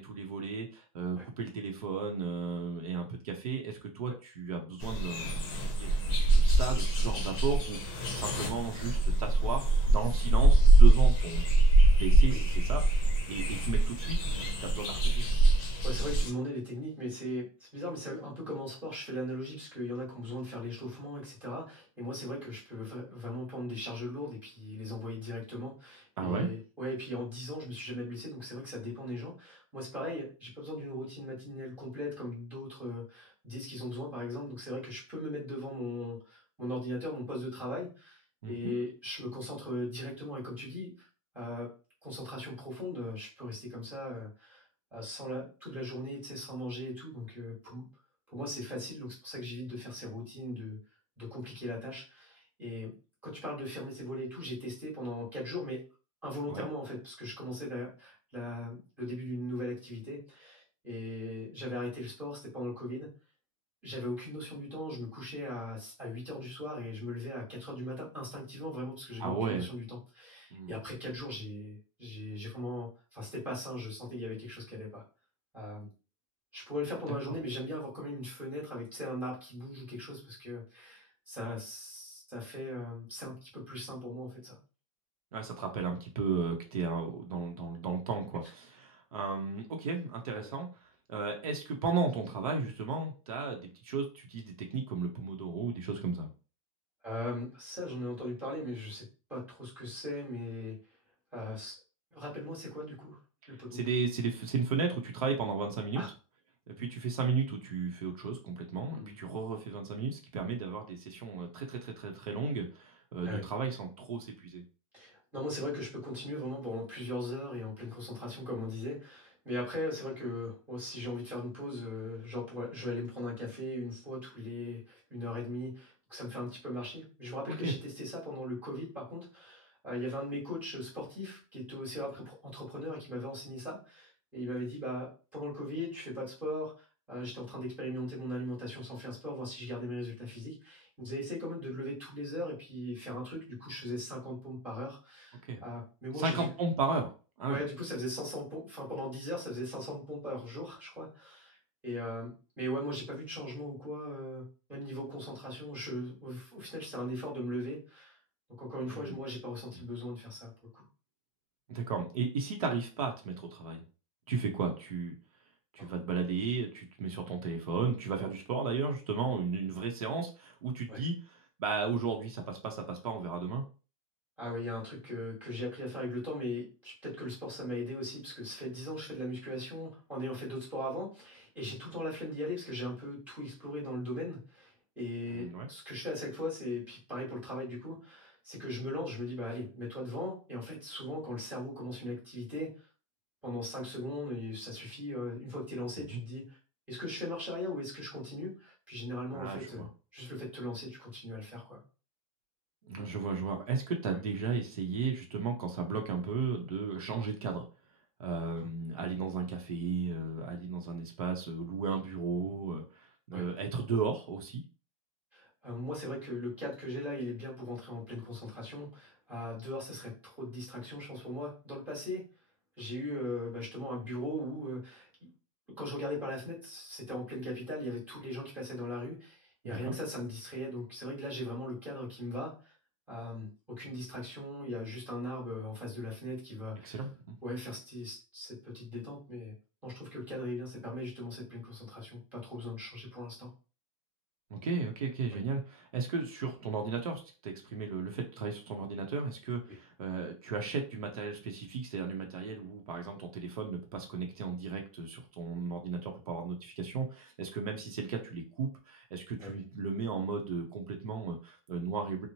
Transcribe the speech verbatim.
tous les volets, heu, Ouais. couper le téléphone, heu et un peu de café. Est-ce que toi, tu as besoin de de ça, de ce genre d'apport ou simplement juste t'asseoir dans le silence devant ton P C et c'est ça et et t'y mettre tout de suite ou tu as besoin d'artifice? Ouais, c'est vrai que tu demandais des techniques, mais c'est c'est bizarre, mais c'est un peu comme en sport. Je fais l'analogie parce qu'il y en a qui ont besoin de faire l'échauffement, et cetera. Et moi, c'est vrai que je peux vra- vraiment prendre des charges lourdes et puis les envoyer directement. Ah ouais? Et ouais, et puis en dix ans, je me suis jamais blessé, donc c'est vrai que ça dépend des gens. Moi, c'est pareil, j'ai pas besoin d'une routine matinale complète comme d'autres euh, disent qu'ils ont besoin, par exemple. Donc c'est vrai que je peux me mettre devant mon, mon ordinateur, mon poste de travail, Mmh. et je me concentre directement. Et comme tu dis, euh, concentration profonde, je peux rester comme ça. euh, Heu, sans la toute la journée, tu sais, sans manger et tout, donc heu, pour m pour moi, c'est facile, donc c'est pour ça que j'évite de faire ces routines, de de compliquer la tâche. Et quand tu parles de fermer ses volets et tout, j'ai testé pendant quatre jours, mais Ouais. involontairement, en fait, parce que je commençais la la le début d'une nouvelle activité et j'avais arrêté le sport, c'était pendant le covid. J'avais aucune notion du temps, je me couchais à s à huit heures du soir et je me levais à quatre heures du matin instinctivement, vraiment parce que j'avais Ah aucune ouais. notion du temps. Et Mmh. après quatre jours, j'ai j'ai j'ai vraiment enfin, c'était pas sain, je sentais qu'il y avait quelque chose qui allait pas. Hem Je pourrais le faire pendant la journée, D'accord. mais j'aime bien avoir quand même une fenêtre avec, tu sais, un arbre qui bouge ou quelque chose parce que ça ça fait, hem, c'est un petit peu plus sain pour moi, en fait, ça. Ouais, ça te rappelle un petit peu, heu, que tu es dans dans dans le temps, quoi. Hem, OK, intéressant. Heu, est-ce que pendant ton travail, justement, tu as des petites choses, tu utilises des techniques comme le pomodoro ou des choses comme ça? Hem, ça, j'en ai entendu parler, mais je sais pas trop ce que c'est, mais, heu, c rappelle-moi, c'est quoi, du coup? Le C'est des Pomodoro? c'est des f c'est une fenêtre où tu travailles pendant vingt-cinq Ah! minutes, et puis tu fais cinq minutes où tu fais autre chose complètement, et puis Mmh. tu re refais vingt-cinq minutes, ce qui permet d'avoir des sessions, heu, très, très, très, très, très longues, heu, Ah de ouais. travail sans trop s'épuiser. Non, moi, c'est vrai que je peux continuer vraiment pendant plusieurs heures et en pleine concentration, comme on disait. Mais après, c'est vrai que, bon, si j'ai envie de faire une pause, heu, genre pour je vais aller me prendre un café une fois tous les une heure et demie, donc ça me fait un petit peu marcher. Je me rappelle que OK. j'ai testé ça pendant le covid, par contre. Heu, il y avait un de mes coachs sportifs qui était aussi entrepre entrepreneur et qui m'avait enseigné ça, et il m'avait dit: «Bah, pendant le covid, tu fais pas de sport». Heu, j'étais en train d'expérimenter mon alimentation sans faire sport, voir si je gardais mes résultats physiques. Il me disait: «Essaye quand même de te lever toutes les heures et puis faire un truc». Du coup, je faisais cinquante pompes par heure. OK. Heu, mais moi, j'ai cinquante vu pompes par heure? Ah oui. ouais, du coup, ça faisait cinq cents pompes, enfin, pendant dix heures, ça faisait cinq cents pompes par jour, je crois. Et hem, mais ouais, moi, j'ai pas vu de changement ou quoi, heu, même niveau concentration. Je au au final, c'est un effort de me lever. Donc encore une fois, j Mmh. moi, j'ai pas ressenti le besoin de faire ça, pour le coup. D'accord, et et si tu arrives pas à te mettre au travail, tu fais quoi? Tu tu vas te balader, tu te mets sur ton téléphone, tu vas faire du sport d'ailleurs justement, une une vraie séance où tu te Ouais. dis: «Bah, aujourd'hui ça passe pas, ça passe pas, on verra demain»? Ah oui, il y a un truc que que j'ai appris à faire avec le temps, mais j peut-être que le sport, ça m'a aidé aussi parce que ça fait dix ans que je fais de la musculation en ayant fait d'autres sports avant, et j'ai tout le temps la flemme d'y aller parce que j'ai un peu tout exploré dans le domaine. Et Mmh, ouais. ce que je fais à chaque fois, c'est puis pareil pour le travail du coup, c'est que je me lance, je me dis: «Bah, allez, mets-toi devant», et en fait, souvent quand le cerveau commence une activité, pendant cinq secondes et ça suffit, heu, une fois que tu es lancé, tu Mmh. te dis: «Est-ce que je fais marche arrière ou est-ce que je continue?» Puis généralement, en Ah, je fait, heu, vois. juste le fait de te lancer, tu continues à le faire, quoi. Je vois, je vois. Est-ce que tu as Ouais. déjà essayé justement quand ça bloque un peu de changer de cadre? Mmh. Hem, aller dans un café, heu, aller dans un espace, heu, louer un bureau, heu Ouais. heu, être dehors aussi? Heu, moi, c'est vrai que le cadre que j'ai là, il est bien pour rentrer en pleine concentration. Heu, dehors, ça serait trop de distractions, je pense, pour moi. Dans le passé, j'ai eu, heu, bah, justement un bureau où, heu, i quand je regardais par la fenêtre, c'était en pleine capitale, il y avait tous les gens qui passaient dans la rue, et rien que D'accord. ça, ça me distrayait. Donc c'est vrai que là, j'ai vraiment le cadre qui me va. Hem, aucune distraction, il y a juste un arbre, heu, en face de la fenêtre qui va, Excellent. Mmh. ouais, faire sti cette petite détente. Mais non, je trouve que le cadre est bien, ça permet justement cette pleine concentration. Pas trop besoin de changer pour l'instant. OK, OK, OK, Ouais, génial. Est-ce que sur ton ordinateur, parce que tu as exprimé le le fait de travailler sur ton ordinateur, est-ce que, oui. heu, tu achètes du matériel spécifique? C'est-à-dire du matériel où, par exemple, ton téléphone ne peut pas se connecter en direct sur ton ordinateur pour pas avoir de notification? Est-ce que même si c'est le cas, tu les coupes? Est-ce que Ah tu oui. le mets en mode, heu, complètement, heu heu, noir et blanc?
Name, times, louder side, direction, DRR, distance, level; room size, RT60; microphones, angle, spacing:
voice 1, 0.0-5.5 5.7-11.4 12.0-15.3 26.2-26.5 38.4-38.7 56.5-56.7 69.2-69.7 70.5-70.8 77.1-77.2 85.3-90.7 91.1-96.3 103.7-106.0 106.7-114.6 127.5-127.7 145.5-145.6 146.2-147.1 147.4-147.6 158.8-159.2 161.7-163.8 164.3-165.1 165.7-171.1 171.6-173.6 185.3-185.7 196.1-196.2 199.3-199.9 202.8-207.6 208.2-214.6 229.6-229.9 236.8-237.4 244.5-262.3, right 4 dB, 90° right, 3 dB, 0.7 m, -35 dB
sound 1, 4.8-16.3, right 2 dB, 35° left, 0.6 m, -24 dB
voice 2, 15.8-38.2 38.5-41.1 41.3-41.7 42.0-44.6 44.9-47.9 48.3-50.8 51.2-52.9 53.2-55.8 56.2-63.1 63.8-75.0 75.5-75.9 76.5-84.6 90.3-90.5 97.0-99.0 99.3-100.8 101.3-101.8 102.1-103.2 103.5-104.0 105.9-106.1 108.9-109.2 113.2-113.5 114.9-146.5 147.5-151.6 151.8-152.3 152.6-158.2 158.6-160.9 165.8-165.9 170.9-171.0 174.4-192.9 193.4-196.6 196.9-201.8 204.1-204.2 208.6-208.7 213.3-213.4 215.3-222.3 222.8-225.1 225.8-232.7 233.1-237.0 237.4-239.5 239.8-243.5 245.3-245.4 249.7-249.8 259.4-259.6, left 1 dB, 10° right, -7 dB, 1.3 m, -39 dB
2.9 x 2.0 x 2.7 m, 0.34 s
supercardioid pair, 165°, 18 cm